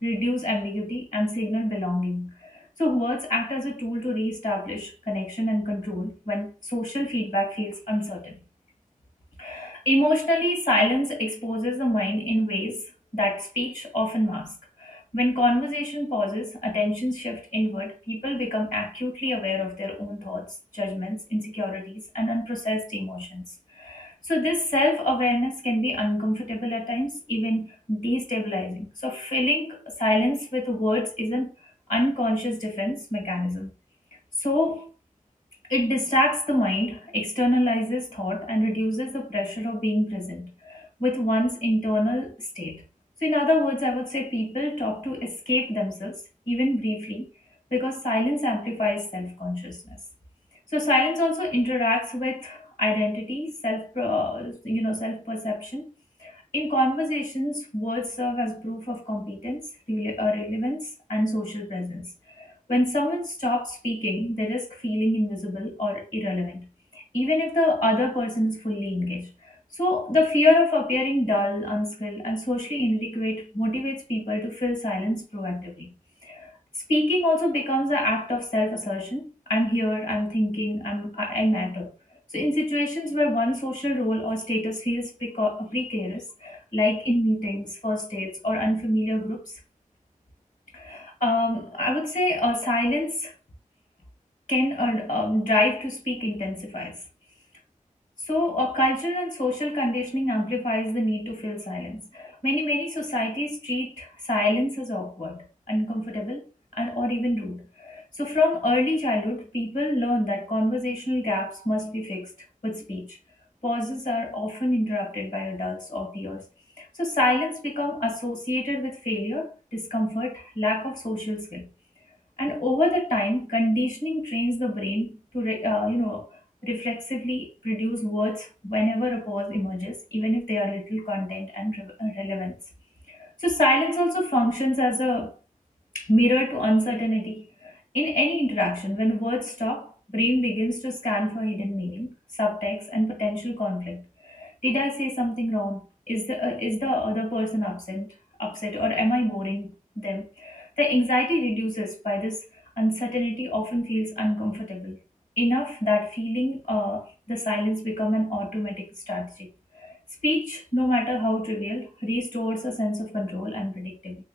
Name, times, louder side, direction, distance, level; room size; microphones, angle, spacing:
voice 1, 0.0-8.4 9.4-23.4 23.7-33.7 34.4-34.9 35.7-42.8 43.2-46.2 46.5-47.3 47.7-50.0 50.7-55.8 56.2-62.1 62.4-66.7 66.9-75.9 76.2-76.6 76.9-81.9 82.3-89.6 90.7-93.3 94.5-97.0 98.2-112.3 112.6-113.2 113.6-116.4 116.8-121.7 122.4-132.6 133.1-135.4 135.9-155.0 155.4-159.5 159.7-160.0 160.2-164.2, left 1 dB, 75° left, 2.0 m, -26 dB
3.7 x 3.5 x 2.4 m
wide cardioid pair, 50°, 14 cm